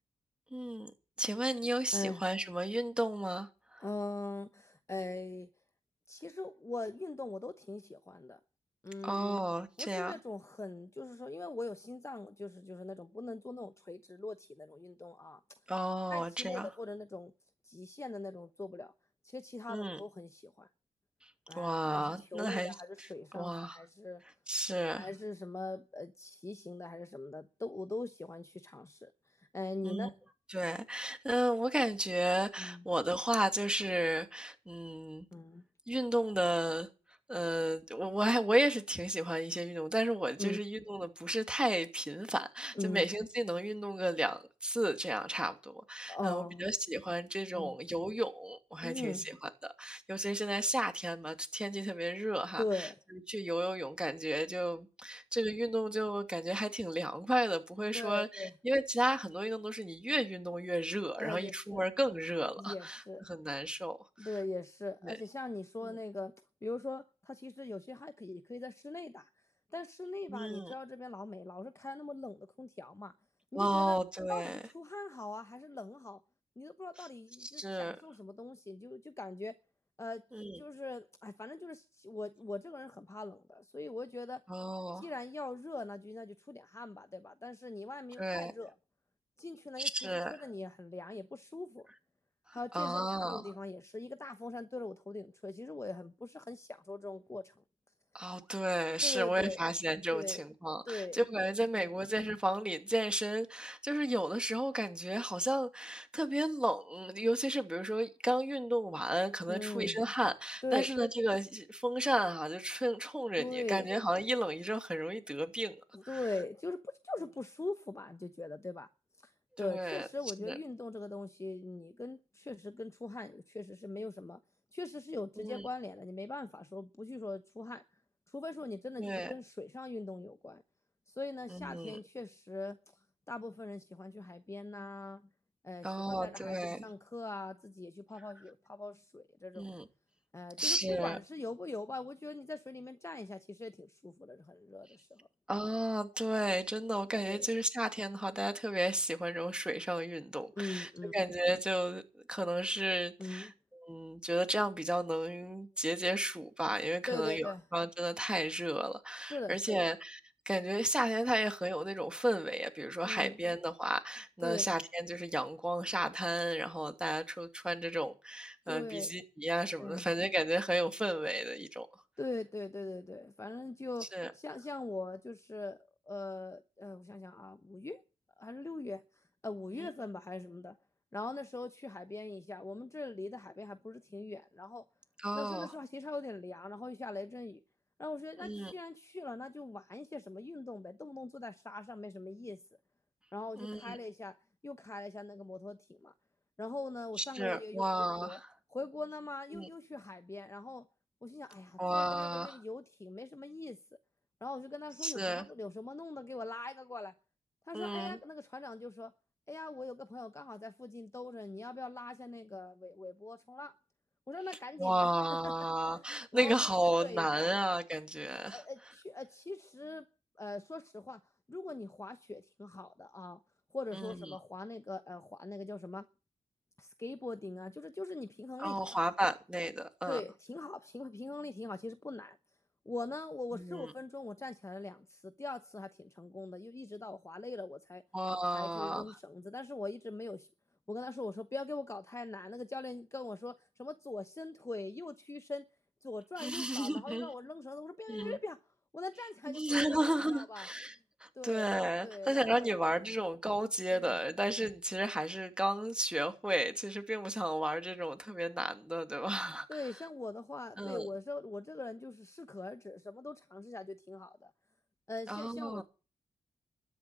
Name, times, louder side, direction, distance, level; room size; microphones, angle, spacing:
voice 1, 0.5-0.9 1.2-3.8 9.0-10.1 15.7-16.7 19.7-20.0 21.5-23.1 23.3-23.8 24.5-25.1 29.8-30.1 30.5-35.3 35.9-36.9 37.3-64.3 65.0-65.1 65.8-66.0 70.3-70.7 73.5-74.6 77.4-77.9 80.3-80.6 84.5-85.1 88.2-88.5 89.8-90.3 92.5-93.5 98.1-115.8 116.0-116.2 119.6-120.0 120.4-120.5 125.4-125.7 129.0-129.3 131.5-132.0 135.8-136.8 139.6-139.8 140.6-141.2 145.5-152.0 152.3-160.2 160.5-171.9 174.1-174.3 185.2-185.7 188.4-188.7 193.6-194.0 197.2-198.5 199.5-199.7 201.8-202.6 205.0-205.4 207.7-208.2 214.8-218.6 223.9-224.2 228.6-230.2 233.5-233.9 238.1-239.0 246.4-247.3 248.1-248.4 249.5-250.9 251.2-259.8 260.8-261.1 265.3-265.8, right 1 dB, 5° right, 2.6 m, -33 dB
voice 2, 1.9-2.2 3.8-5.5 6.1-8.4 8.8-9.5 9.8-15.4 16.1-17.3 17.6-18.9 19.2-20.7 21.5-24.2 25.0-30.2 32.6-32.8 35.3-35.6 40.4-40.6 42.7-43.0 46.1-46.7 47.5-47.8 48.8-49.3 52.6-53.0 57.9-58.5 61.2-61.8 62.6-63.2 64.2-66.3 66.6-69.3 69.7-73.1 73.5-74.0 74.3-76.2 76.6-79.6 80.0-84.4 85.0-88.7 89.4-91.8 92.5-97.5 99.0-99.6 100.1-100.5 100.8-101.2 109.5-110.0 110.6-110.9 113.4-113.9 115.9-118.9 119.2-124.4 124.7-127.9 128.3-130.6 131.1-132.8 133.3-135.3 135.6-139.7 140.3-145.3 147.3-147.5 150.6-151.1 153.2-153.5 157.1-157.6 159.3-159.9 163.0-163.4 164.4-164.8 168.7-169.1 169.8-170.1 172.2-178.0 178.4-180.8 181.1-184.8 185.3-187.6 188.0-192.6 193.3-194.4 194.6-196.1 196.6-198.4 198.7-200.9 201.2-203.8 204.4-207.1 207.7-209.1 209.5-213.7 214.3-215.1 215.4-215.5 215.8-216.0 216.3-217.5 218.5-220.1 220.4-221.2 221.5-223.4 223.7-226.1 226.8-229.3 230.1-232.4 232.9-238.0 238.5-240.5 240.9-245.7 246.0-248.6 248.9-249.6 249.9-250.7 251.3-251.7 252.0-252.7 253.9-254.0 259.7-264.5 265.1-265.8, left 2 dB, 20° left, 0.9 m, -42 dB
13.0 x 7.9 x 9.8 m
cardioid pair, 55°, 13 cm